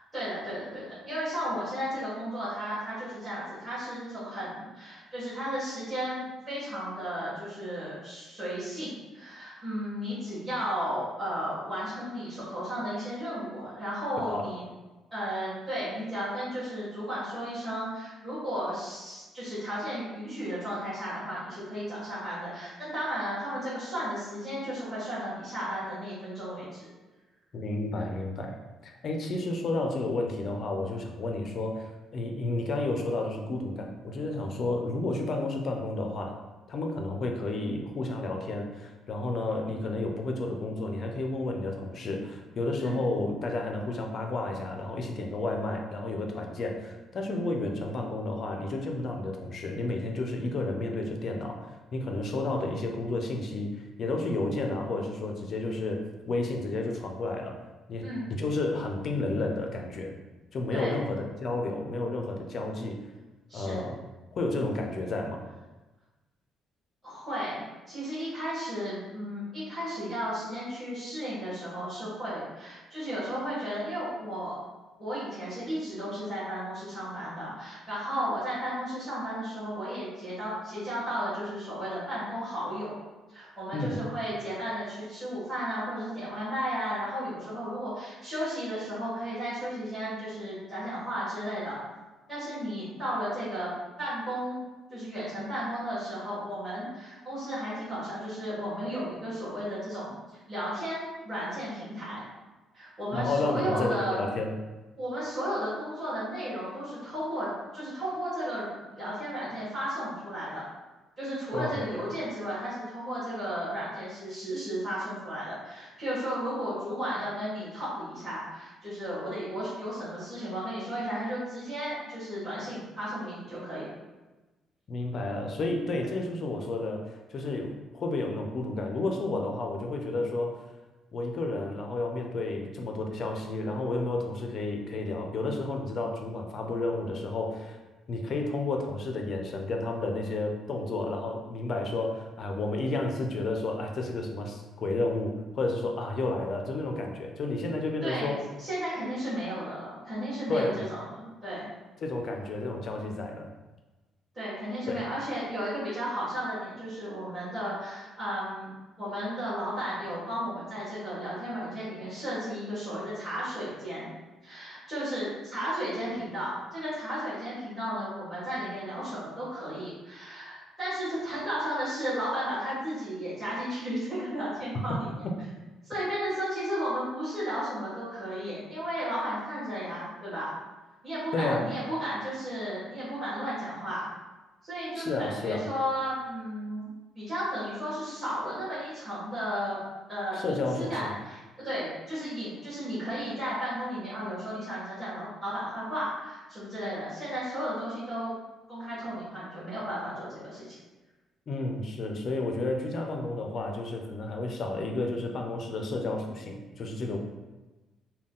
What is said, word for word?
对的，对的，对的，因为像我现在这个工作，它它就是这样子，它是那种很，就是它的时间非常的就是随性，嗯，你只要呃完成你手头上的一些任务，然后好，你呃对你只要跟就是主管说一声，如果是就是条件允许的状态下的话，你是可以早下班的。但当然了，他们这个算的时间就是会算到你下班的那一分钟为止。明白明白。哎，其实说到这个问题的话，我就想问你说，你你你刚刚有说到就是孤独感，我就是想说，如果去办公室办公的话，他们可能会可以互相聊天，然后呢，你可能有不会做的工作，你还可以问问你的同事，有的时嗯。候大家还能互相八卦一下，然后一起点个外卖，然后有个团建。但是如果远程办公的话，你就见不到你的同事，你每天就是一个人面对着电脑，你可能收到的一些工作信息也都是邮件啊，或者是说直接就是微信直接就传过来了，你你嗯，就是很冰冷冷的感觉，就没有任何对，的交流，没有任何的交际，是。呃，会有这种感觉在吗？会，其实一开始，嗯，一开始要时间去适应的时候是会，就是有时候会觉得，因为我我以前是一直都是在办公室上班的，然后我在办公室上班的时候，我也结到结交到了就是所谓的办公好友。我们就是嗯，会结伴的去吃午饭啊，或者是点外卖呀、然后有时候如果休息的时候，可以在休息间就是讲讲话之类的。但是你到了这个办公，就是远程办公的时候，我们公司还挺搞笑，就是我们有一个所谓的这种聊天软件平台，我们然后让所你们在里面聊有的天。我们所有的工作的内容都是通过，就是通过这个聊天软件发送出来的。就是除了这个邮件之外，它是通过这个软件是实时发送出来的。譬如说，如果主管要跟你 talk 一下，就是我得我有什么事情我要跟你说一下，他就直接就是短信发送给你就可以了。明白了，所以对，这就是我说的，就是会不会有那种孤独感？如果是我的话，我就会觉得说，我一个人，然后要面对这么多的消息，然后我又没有同事可以可以聊。有的时候，你知道，主管发布任务的时候，你可以通过同事的眼神跟他们的那些动作，然后明白说，哎，我们一样是觉得说，哎，这是个什么鬼任务，或者是说啊，又来了，就那种感觉。就你现在就变成对，说，现在肯定是没有的了，肯定是没有这对，种了。对。这种感觉，这种交际在了。对，肯定是没有，对，而且有一个比较好笑的点，就是我们的，嗯，我们的老板有帮我们在这个聊天软件里面设计一个所谓的茶水间，就是茶水间频道。这个茶水间频道呢，我们在里面聊什么都可以，但是这很搞笑的是，老板把他自己也加进去这个聊天框里面，所以变成说，其实我们不是聊什么都可以，因为老板看着呀，对吧？你也不敢，你也对呀，不敢，就是你也不敢乱讲话。所以就是啊，感觉是啊。说，嗯，比较等于说是少了那么一层的呃社交隐私感，属性。对，就是隐，就是你可以在办公里面啊，有时候你想讲讲老老板坏话什么之类的，现在所有的东西都公开透明化，你就没有办法做这个事情。嗯，是，所以我觉得居家办公的话，就是可能还会少了一个就是办公室的社交属性，就是这个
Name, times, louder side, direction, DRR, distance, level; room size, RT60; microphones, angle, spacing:
voice 1, 0.0-14.6 15.1-26.9 42.8-43.0 58.0-58.3 60.7-61.0 63.5-63.8 67.0-74.5 75.0-82.9 83.3-91.8 92.3-93.7 94.0-94.6 94.9-100.1 100.5-102.2 102.7-104.2 105.0-110.6 111.2-123.9 148.0-151.1 151.4-151.7 154.3-158.7 159.0-164.1 164.4-175.2 175.8-180.5 181.0-184.1 184.6-186.9 187.1-189.8 190.1-198.3 198.7-200.8, equal, 15° right, -13 dB, 1.4 m, -34 dB
voice 2, 27.5-28.6 28.8-36.4 36.7-57.6 57.9-60.1 60.5-63.0 63.5-64.0 64.3-65.4 83.7-84.0 103.1-104.5 111.5-111.8 124.9-130.6 131.1-137.8 138.1-148.4 150.5-150.9 152.0-153.5 154.9-155.1 181.3-181.7 185.0-185.7 190.3-191.1 201.5-207.2, left 2 dB, 40° left, 2 dB, 0.4 m, -31 dB
3.6 x 2.2 x 3.7 m, 1.2 s
cardioid pair, 170°, 0 cm